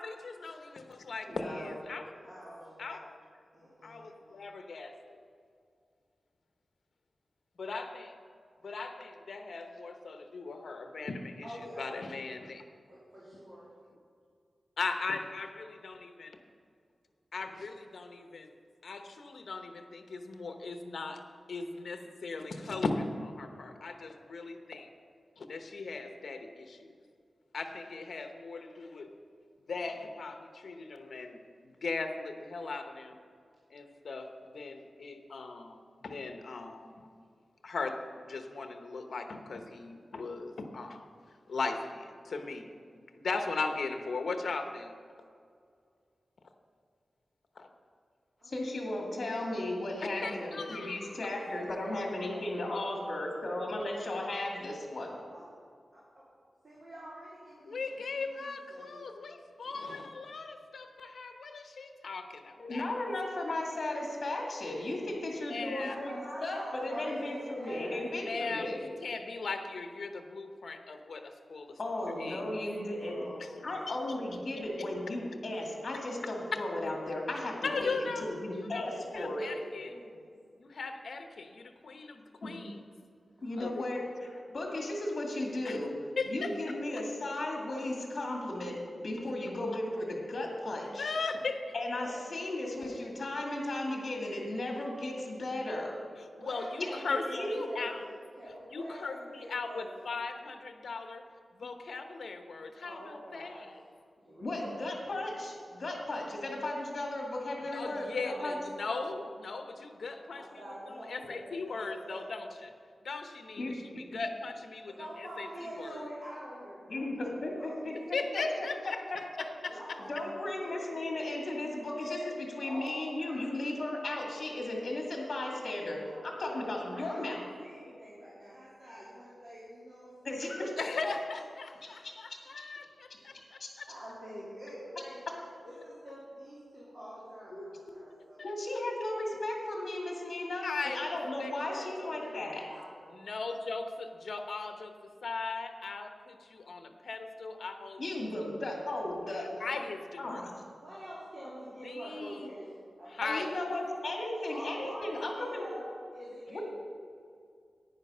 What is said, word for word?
Teachers don't even look like this. I'm, I'm, I was flabbergasted. But I think, but I think that has more so to do with her abandonment issues by that man thing. I, I, I really don't even, I really don't even, I truly don't even think it's more, it's not, is necessarily coloring on her part. I just really think that she has daddy issues. I think it has more to do with that and how he treated them and gaslit the hell out of them and stuff than it, um, than, um, her just wanting to look like him because he was, um, light-skinned, to me. That's what I'm getting for. What y'all think? Since you won't tell me what happened in the previous chapters, I don't have anything to offer, so I'm going to let y'all have this one. We gave her clues. We spoiled a lot of stuff for her. What is she talking about? Not enough for my satisfaction. You think that you're doing yeah. good stuff, but it ain't big for me. It ain't big for me. You can't be like you're, you're the blueprint of what a spoiler story is. Oh, no, you didn't. I only give it when you ask. I just don't throw it out there. I have to no, give it to you. You ask for it. Etiquette. You have etiquette. You're the queen of the queens. You know what? Bookish, this is what you do. You give me a sideways compliment before you go in for the gut punch. And I've seen this with you time and time again, and it never gets better. Well, you curse me out. You curse me out with five hundred dollars vocabulary words. How about that? What, gut punch? Gut punch. Is that a five hundred dollars vocabulary no, word? Yeah, but no, no, but you gut punch me with them S A T words, though, don't you? Don't she need it? She be gut punching me with them S A T words. Don't bring Miss Nina into this book. It's just between me and you. You leave her out. She is an innocent bystander. I'm talking about your mouth. And she has no respect for me, Miss Nina. I, I don't know why she's like that. No jokes, jo- all jokes aside, I'll put you on a pedestal. I hold you. You the oh the highest degree. The highest. You know what? Anything, anything. I'm gonna.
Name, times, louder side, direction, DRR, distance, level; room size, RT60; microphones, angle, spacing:
voice 1, 0.0-2.0 2.8-3.1 3.8-5.0 7.6-8.1 8.6-12.6 14.8-16.4 17.3-18.5 18.8-21.2 21.5-24.9 25.4-26.9 27.5-29.1 29.7-33.2 33.7-37.0 37.6-41.1 41.5-42.7 42.9-44.9 47.6-47.7 50.2-51.2 57.7-62.8 65.5-66.0 68.2-71.7 72.2-72.6 76.5-76.6 77.6-78.3 78.6-78.8 79.1-79.9 80.6-82.8 83.6-83.9 85.6-85.8 86.2-86.5 91.0-91.6 96.2-97.2 97.5-98.0 98.7-101.2 101.5-103.8 107.7-110.6 110.9-112.7 113.0-113.7 114.1-116.1 118.1-119.0 119.4-119.5 121.9-122.3 130.8-133.9 140.6-141.0 141.4-142.3 143.1-144.9 145.2-148.0 149.3-150.4 151.8-152.5 153.1-153.5, left 4 dB, 65° left, 6 dB, 0.9 m, -38 dB
voice 2, 1.3-1.8 2.2-3.0 3.5-4.1 11.4-12.2 12.9-13.6 48.4-48.7 50.2-50.6 51.1-52.4 52.7-53.2 54.9-55.0 55.3-55.4 55.9-56.0 56.6-59.1 65.7-68.0 71.9-74.0 79.1-79.3 79.9-80.3 83.4-83.6 92.0-92.1 92.5-92.6 96.3-98.1 98.4-99.9 102.8-103.7 104.2-104.8 108.2-109.1 110.3-112.2 114.9-117.0 117.6-117.9 119.7-121.2 122.6-123.5 126.0-126.6 126.9-130.4 131.9-132.0 133.2-133.3 133.9-138.4 141.5-142.4 142.7-143.1 143.4-143.5 150.8-152.7 153.0-153.5 154.5-155.8 156.1-156.6, equal, 40° right, -8 dB, 2.6 m, -46 dB
voice 3, 48.4-55.2 62.6-68.9 71.8-73.2 73.6-77.9 78.2-79.5 82.4-82.5 83.4-85.9 86.3-91.1 91.7-95.9 97.1-97.7 104.4-108.6 113.6-114.2 116.9-118.4 120.0-127.5 130.2-130.7 133.6-133.7 137.5-138.0 138.4-142.7 148.0-149.6 150.2-150.6 153.2-155.6 156.5-156.6, left 1 dB, 45° left, 0 dB, 2.1 m, -35 dB
10.5 x 9.4 x 5.5 m, 2.2 s
wide cardioid pair, 160°, 0 cm